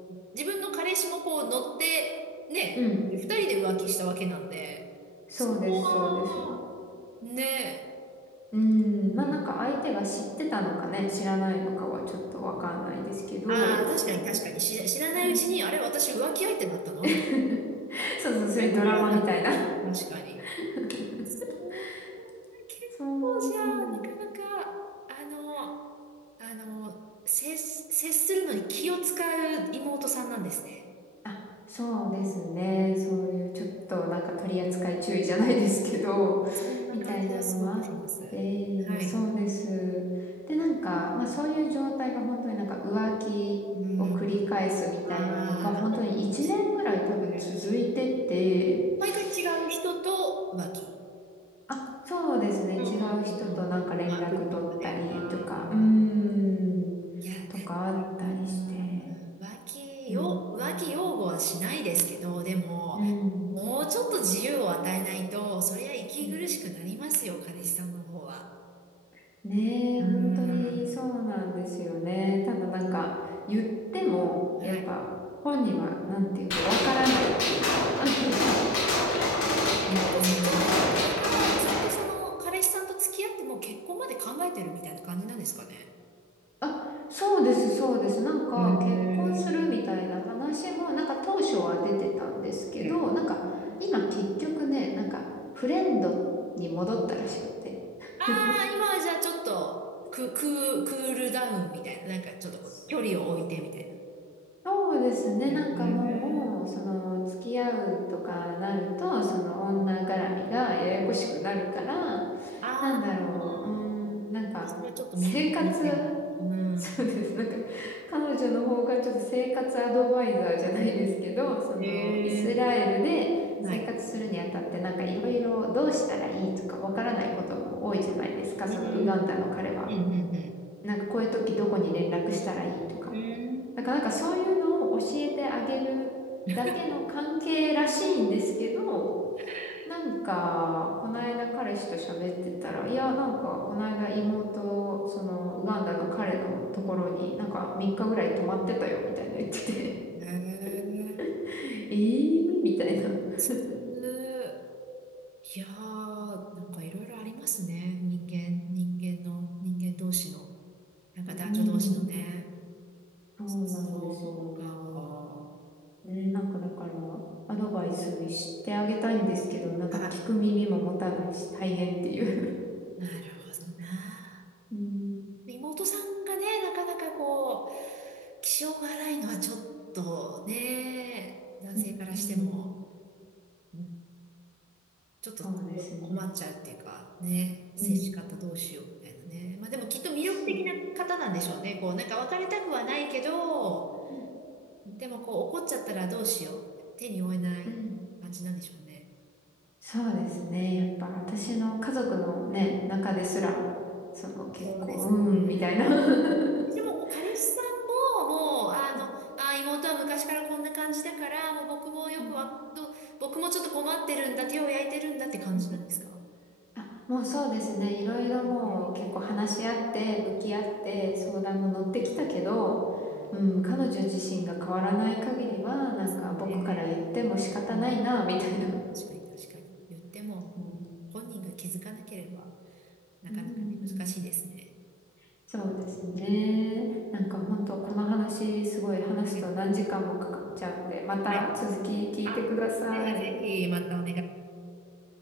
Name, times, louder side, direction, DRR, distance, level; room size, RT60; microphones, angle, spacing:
voice 1, 0.1-2.8 3.1-4.9 5.5-6.6 7.2-7.9 9.1-9.4 13.5-17.2 18.6-19.2 19.8-20.5 21.5-21.9 22.2-23.0 23.2-24.8 25.1-25.7 26.4-27.0 27.3-30.8 36.4-38.4 38.8-39.2 43.7-44.3 45.1-45.9 46.4-46.5 47.2-47.9 49.0-51.0 52.8-53.7 54.0-55.9 57.2-57.8 58.2-63.1 63.5-68.5 70.0-71.0 74.6-74.8 79.9-85.9 88.6-90.0 92.8-93.0 93.4-93.8 98.2-99.9 100.1-103.9 105.5-106.6 109.8-109.9 112.6-114.1 114.6-116.0 116.4-117.1 121.8-122.6 123.6-123.9 127.3-127.4 128.6-129.5 129.8-130.7 133.1-133.9 136.5-136.9 139.5-139.9 140.8-140.9 146.8-147.1 149.6-149.7 150.1-151.2 153.4-153.5 153.8-154.6 155.4-160.5 161.2-162.6 163.7-165.5 169.9-170.2 173.0-174.4 175.5-179.7 179.9-181.3 181.6-182.7 183.7-184.0 185.2-185.5 185.8-187.6 187.9-193.9 194.9-196.6 197.0-197.8 198.2-199.0 203.9-204.0 204.6-205.8 206.8-216.2 218.4-219.5 223.1-223.3 226.2-227.2 227.7-228.0 228.9-230.8 231.1-232.5 233.2-234.7 239.3-239.5 241.3-241.4 242.2-242.5 242.9-244.2, right 4 dB, 35° right, 7 dB, 0.6 m, -32 dB
voice 2, 5.3-6.6 8.5-14.4 15.2-15.4 17.0-17.6 17.9-19.6 20.4-21.0 21.7-22.1 23.0-24.0 31.2-31.3 31.7-37.8 38.3-43.5 44.0-49.4 51.7-51.8 52.0-57.0 57.7-59.2 60.1-61.0 62.9-63.6 66.2-66.4 69.4-73.6 73.9-74.4 74.6-75.0 75.4-78.5 79.1-79.3 79.9-80.8 81.6-81.7 86.6-95.2 95.5-96.1 96.5-97.7 98.0-98.4 102.7-102.8 104.6-114.7 115.2-116.1 116.8-122.2 122.4-129.9 130.8-133.1 133.8-136.1 136.6-139.1 139.9-142.3 142.6-146.6 146.8-149.9 151.2-153.6 161.3-162.2 163.4-165.0 166.0-167.2 167.5-172.5 174.7-175.3 181.7-181.9 182.1-182.6 185.4-186.2 187.8-188.0 190.5-190.6 194.1-194.2 197.6-197.9 199.8-203.6 204.1-206.7 207.1-207.3 208.9-209.0 212.2-212.3 215.5-215.6 216.8-222.7 223.3-228.8 230.6-230.9 233.3-234.0 235.5-236.9 237.1-243.2, equal, 10° left, -2 dB, 1.4 m, -29 dB
Gunshot gunfire, 76.5-82.0, left 1 dB, 65° left, 2.2 m, -26 dB
9.6 x 8.0 x 3.5 m, 2.6 s
head